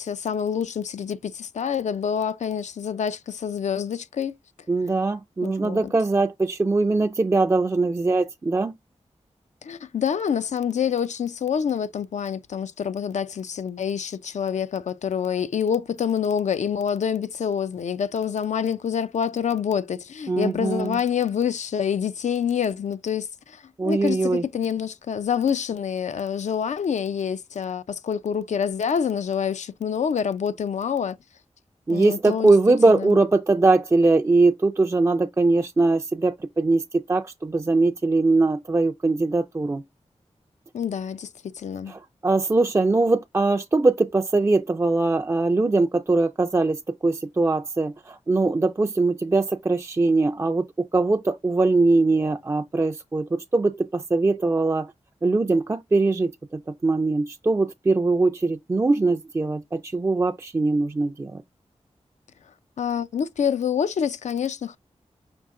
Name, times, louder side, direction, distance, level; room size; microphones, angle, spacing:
voice 1, 0.0-4.3 5.4-5.9 9.6-31.2 31.9-32.5 32.9-33.2 40.7-41.9 62.8-64.8, left 7 dB, 85° left, 0.4 m, -27 dB
voice 2, 4.7-8.8 20.3-21.0 23.8-24.4 31.9-39.8 41.9-54.9 55.2-61.4, right 3 dB, 25° right, 0.3 m, -21 dB
5.3 x 2.8 x 3.6 m
wide cardioid pair, 95°, 12 cm